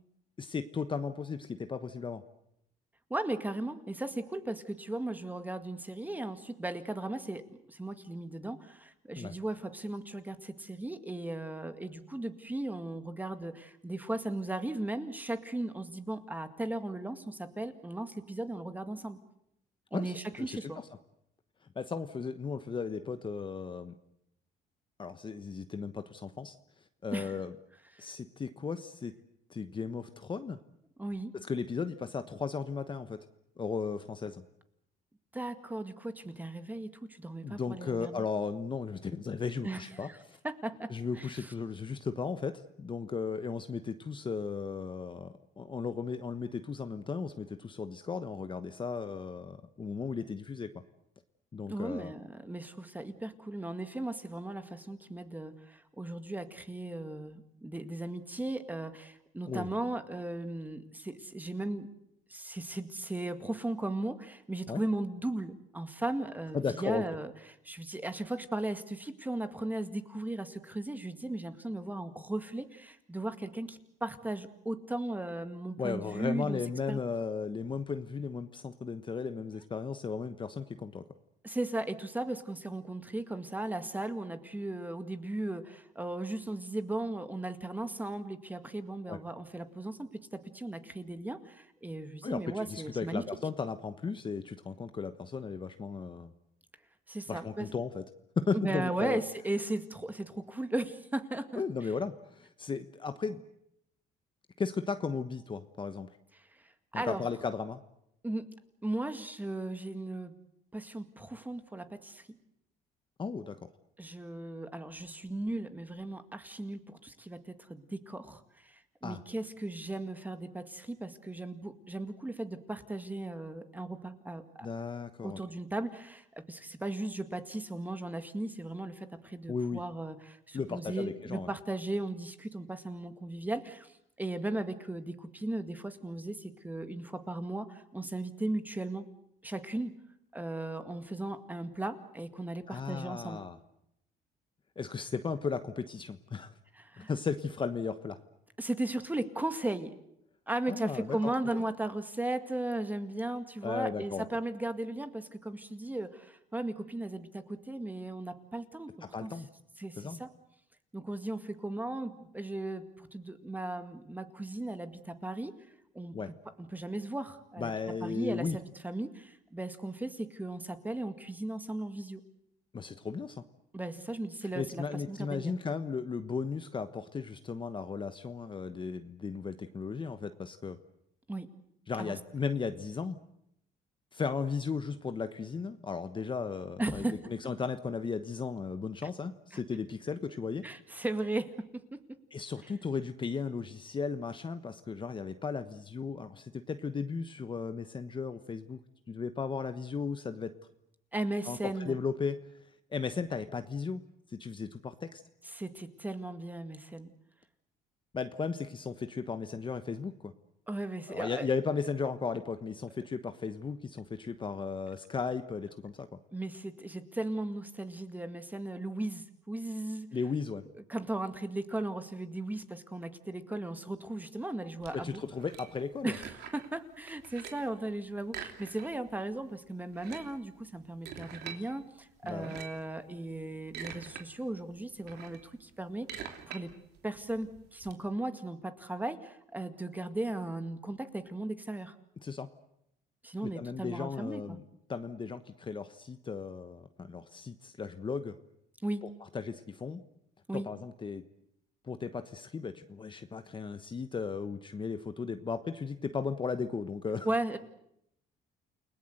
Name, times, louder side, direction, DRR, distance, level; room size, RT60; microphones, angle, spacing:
voice 1, 0.4-2.2 9.1-9.3 19.9-20.7 21.7-24.0 25.0-26.5 27.0-27.5 28.0-29.1 29.5-30.6 31.4-33.2 33.6-34.4 37.4-40.4 40.9-50.7 51.5-52.1 59.5-59.7 64.7-64.8 66.5-67.0 75.8-81.0 89.1-89.2 92.2-96.3 97.3-98.0 98.4-99.2 101.6-103.4 104.6-106.1 106.9-107.8 113.2-113.6 119.0-119.2 124.6-125.4 129.5-129.8 130.5-131.5 142.7-143.6 144.8-146.5 147.0-148.2 150.7-151.2 153.6-154.3 159.0-159.5 160.0-160.2 166.1-166.3 167.6-168.6 172.7-173.4 174.5-180.8 181.9-183.2 184.1-190.6 192.3-198.8 199.1-200.5 201.4-202.4 202.9-204.0 204.3-205.2 208.1-210.3 211.1-216.1 220.1-220.6 224.9-226.2 232.2-232.5 242.2-242.5 243.4-244.6 244.9-248.3 249.0-250.0 250.5-251.2 251.8-257.3, left 5 dB, 30° left, 9 dB, 1.1 m, -36 dB
voice 2, 3.1-7.4 7.7-19.2 19.9-20.8 27.1-27.3 28.0-28.1 31.0-31.3 35.3-38.3 39.6-40.2 40.4-40.9 41.2-41.5 51.7-61.9 62.3-67.3 67.7-76.6 76.9-77.0 81.4-93.2 97.1-97.7 98.5-101.6 106.5-107.2 108.2-108.5 108.8-110.3 110.7-112.3 114.0-124.7 125.2-139.1 139.4-139.9 140.3-143.4 146.7-147.1 148.6-149.9 150.5-158.9 159.2-159.3 159.8-160.3 160.9-165.5 165.9-166.1 166.6-167.7 168.0-172.2 173.7-175.5 181.3-181.5 182.0-182.2 186.8-187.2 190.6-192.0 201.1-202.0 205.4-207.1 210.7-211.5 216.3-220.1 220.9-225.2 226.0-236.7 237.0-241.9 243.2-244.6 248.8-249.0 250.5-250.7 257.2-257.6, right 2 dB, 10° right, 9 dB, 2.0 m, -37 dB
sound 1, 224.8-226.8 227.1-227.7 228.3-229.2 229.4-229.5 229.8-231.6 232.3-232.9 233.4-234.2 234.6-237.9, right 8 dB, 75° right, 3.0 m, -45 dB
29.5 x 18.5 x 8.0 m, 0.77 s
cardioid pair, 110°, 17 cm